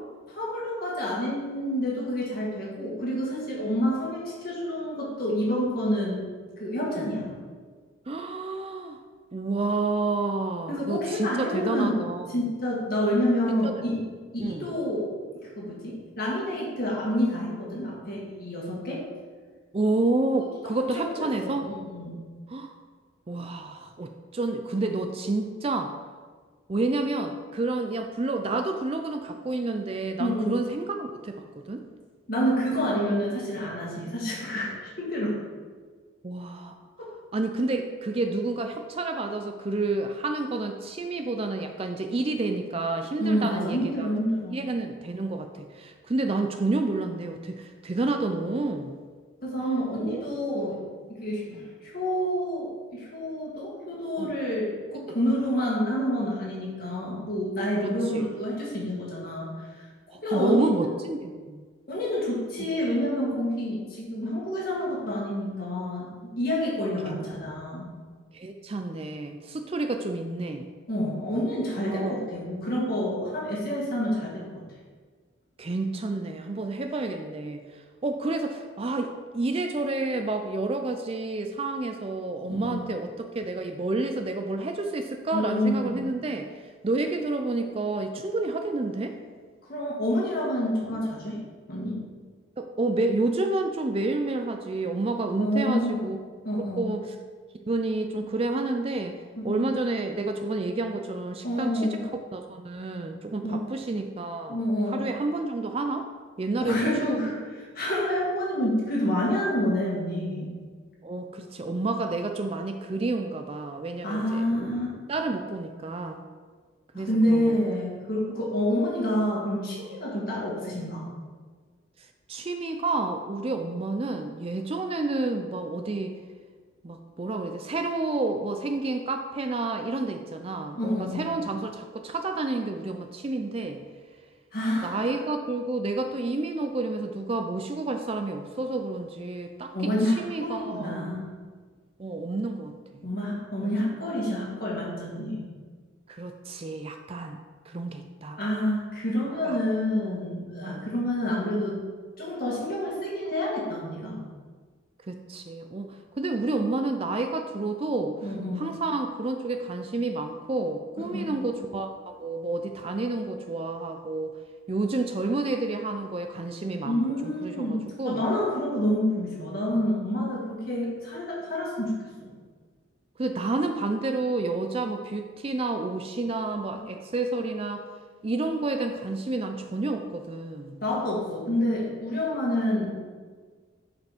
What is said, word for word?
타블로까지 아닌데도 그게 잘 되고, 그리고 사실 엄마 선행시켜 주는 것도 이번 거는 그 협찬이야. 와. 그래서 너 꼭 해봐 진짜 대단하다. 이러면 진짜 나 왜냐면 진짜 이 응. 이도 그거 뭐지? 라미네이트 앞니 다 했거든. 앞에 이 여섯 개. 오, 그것도 그것도 똑같이 하고 했어. 협찬해서? 응응응. 와, 어쩐, 근데 너 진짜, 왜냐면 그런, 야, 블로그, 나도 블로그는 갖고 있는데 난 그런 응응. 생각은 못 해봤거든? 나는 그거 아니면은 사실 안 하지. 사실 힘들어. 와. 아니, 근데 그게 누군가 협찬을 받아서 글을 하는 거는 취미보다는 약간 이제 일이 되니까 음 힘들다는 맞아. 얘기가 힘들어 힘들어. 이해는 되는 것 같아. 근데 난 전혀 몰랐네. 어떻게 대단하다 너. 그래서 어? 언니도 이게 효 효도? 응. 효도를 꼭 돈으로만 하는 건 아니니까 뭐 나의 그렇지. 노력으로도 해줄 수 있는 거잖아. 거기서 너무 언니는 멋진 일이야. 언니는 응. 좋지. 왜냐면 거기 지금 한국에 사는 것도 아니니까 이야깃거리가 괜, 많잖아. 괜찮네. 스토리가 좀 있네. 어, 언니는 잘 될 것 같아. 뭐 그런 거 하, 에스엔에스 하면 잘 될 것 같아. 괜찮네. 한번 해봐야겠네. 어, 그래서, 아, 이래저래 막 여러 가지 상황에서 음, 엄마한테 어떻게 내가 이 멀리서 내가 뭘 해줄 수 있을까라는 생각을 음. 했는데, 너 얘기 들어보니까 충분히 하겠는데? 그럼 어머니랑은 전화 자주 해? 언니? 어, 매, 요즘은 좀 매일매일 하지. 엄마가 어, 은퇴하시고, 어, 어. 그렇고, 기분이 좀 그래 하는데, 얼마 음, 전에 내가 저번에 얘기한 것처럼 어, 식당 어, 취직하고 나서는 조금 어, 바쁘시니까 하루에 어. 한 번 정도 하나? 옛날엔 수시로, 하루에 한 번이면 그래도 많이 하는 거네, 언니. 어, 그렇지. 엄마가 내가 좀 많이 그리운가 봐. 왜냐면 이제 아, 딸을 못 보니까. 그래서 그런 거. 근데 그, 그 어머니가 그럼 취미가 좀 따로 없으신가? 취미가 우리 엄마는 예전에는 막 어디 막 뭐라 그래야 돼? 새로 뭐 생긴 카페나 이런 데 있잖아. 어, 뭔가 어. 새로운 장소를 자꾸 찾아다니는 게 우리 엄마 취미인데 아, 나이가 들고 내가 또 이민 오고 이러면서 누가 모시고 갈 사람이 없어서 그런지 딱히 어머니 취미가 어, 핫걸이구나. 없는 것 같아. 엄마, 어머니 핫걸이셔, 핫걸 완전히. 그렇지. 약간 그런 게 있다. 아, 야, 그러면은, 아, 그러면은 아무래도 좀 더 신경을 쓰긴 해야겠다, 언니가. 그치. 어, 근데 우리 엄마는 나이가 들어도 응, 응, 항상 그런 쪽에 관심이 많고, 응, 꾸미는 거 응. 좋아하고, 뭐 어디 다니는 거 좋아하고, 요즘 젊은 애들이 하는 거에 관심이 많고 좀 음, 아, 그러셔가지고. 나는 그런 거 너무 보기 좋아. 나는 엄마가 그렇게 살, 살았으면 좋겠어. 근데 나는 반대로 여자 뭐 뷰티나 옷이나 뭐 액세서리나 이런 거에 대한 관심이 난 전혀 없거든. 나도 없어. 근데 우리 엄마는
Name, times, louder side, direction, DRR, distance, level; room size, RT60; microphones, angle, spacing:
voice 1, 0.3-6.2 6.6-7.3 10.7-12.0 12.3-14.0 14.3-15.1 15.6-19.0 20.9-22.2 30.2-30.6 32.3-35.4 37.0-37.1 43.2-44.6 49.4-50.8 51.1-59.5 60.2-60.7 61.9-66.1 66.4-67.9 70.9-74.6 82.7-82.8 85.3-86.0 89.7-91.4 91.7-92.0 95.4-96.0 96.4-96.9 99.4-99.6 101.4-102.0 103.4-103.6 104.5-105.0 106.6-107.4 107.8-110.5 114.0-114.9 116.9-121.0 130.8-131.2 134.5-135.2 139.7-141.2 143.0-145.4 148.4-151.8 152.2-154.2 158.2-158.7 161.0-161.4 166.9-171.9 172.2-172.3 180.8-183.0, equal, 45° left, -5 dB, 2.2 m, -28 dB
voice 2, 8.1-9.0 9.3-12.3 13.6-13.7 14.4-14.7 19.7-21.7 22.5-22.7 23.3-25.9 26.7-31.8 36.2-36.8 37.3-44.1 44.5-45.5 45.7-49.0 49.6-49.8 50.0-50.2 54.2-54.3 55.1-55.2 57.8-58.3 60.3-61.6 67.1-67.2 68.3-70.7 71.8-72.2 75.6-77.6 78.0-86.5 86.8-89.2 90.9-91.0 92.6-96.2 96.8-97.1 97.6-99.2 99.4-101.7 102.3-104.6 104.9-106.1 106.4-107.3 111.0-114.7 115.1-116.2 116.9-117.4 122.3-126.1 126.8-133.8 134.8-139.7 140.2-141.1 142.0-143.1 146.1-147.4 147.7-148.4 149.4-149.6 150.6-150.9 155.1-158.1 158.6-164.4 164.7-167.0 167.4-168.2 173.2-177.8 178.2-180.8, right 2 dB, 30° right, 6 dB, 0.4 m, -29 dB
7.9 x 5.0 x 5.0 m, 1.5 s
head